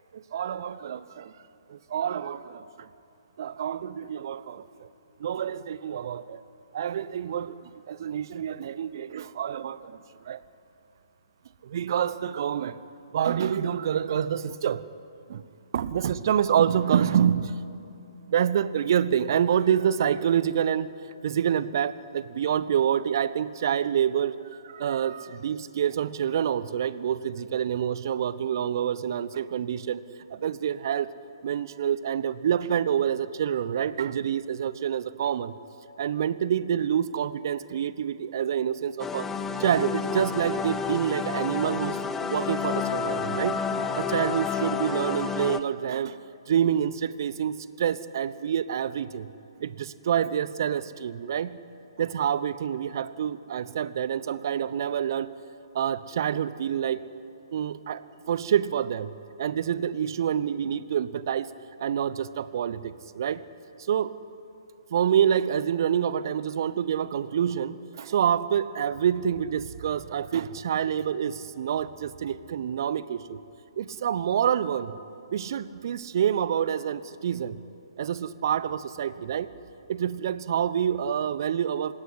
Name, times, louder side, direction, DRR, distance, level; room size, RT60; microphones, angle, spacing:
voice 1, 0.1-1.3 1.7-2.9 3.4-4.9 5.2-6.4 6.7-10.0 10.2-10.4 11.6-12.8 13.1-14.9 15.3-15.4 15.7-17.7 18.3-20.9 21.2-30.0 30.3-31.1 31.4-35.5 36.0-39.3 39.5-42.0 42.3-43.6 43.9-46.1 46.5-49.3 49.6-51.6 52.0-55.3 55.7-57.0 57.5-59.1 59.4-61.5 61.8-63.4 63.8-64.1 64.9-73.4 73.8-74.9 75.3-77.6 78.0-79.5 79.9-81.9, right 9 dB, 50° right, 16 dB, 1.0 m, -27 dB
sound 1, 39.0-45.6, left 6 dB, 10° left, 0.9 m, -30 dB
29.0 x 17.5 x 9.9 m, 2.7 s
figure-of-eight pair, 130°, 3 cm